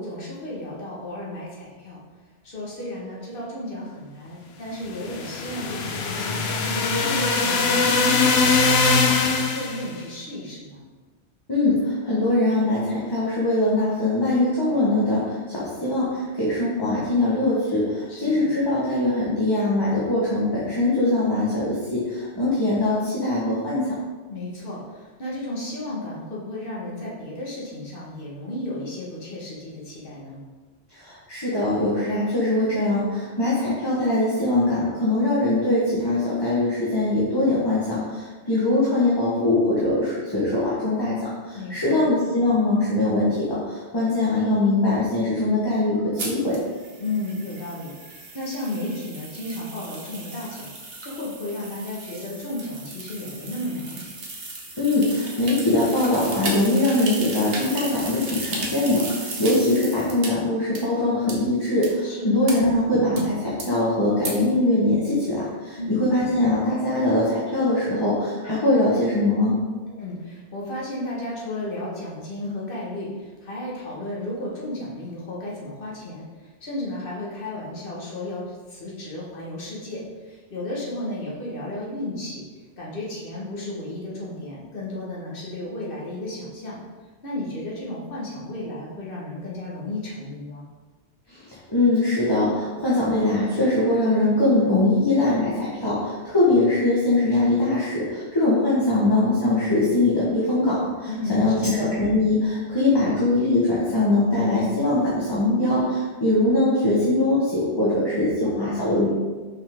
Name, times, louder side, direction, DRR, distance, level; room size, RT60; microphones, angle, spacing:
voice 1, 0.0-2.0 2.4-6.5 7.0-10.8 18.1-18.5 24.3-30.4 41.5-42.0 47.0-50.7 51.0-54.0 62.0-62.2 65.8-66.1 69.9-82.4 82.8-86.8 87.2-90.6 101.1-101.8, left 1 dB, 55° left, -5 dB, 1.7 m, -33 dB
sound 1, 4.9-9.9, left 3 dB, 70° left, 0.9 m, -21 dB
voice 2, 11.5-23.8 31.0-41.1 41.5-46.6 54.8-69.6 91.7-109.1, left 2 dB, 25° left, -7 dB, 1.2 m, -22 dB
sound 2, 46.2-60.3 60.8-60.9 61.3-61.4 61.8-61.9 62.5-62.6 63.2-63.3 63.6-63.7 64.2-64.3, right 2 dB, 65° right, 1.3 m, -35 dB
5.8 x 5.5 x 3.5 m, 1.4 s
omnidirectional pair, 1.1 m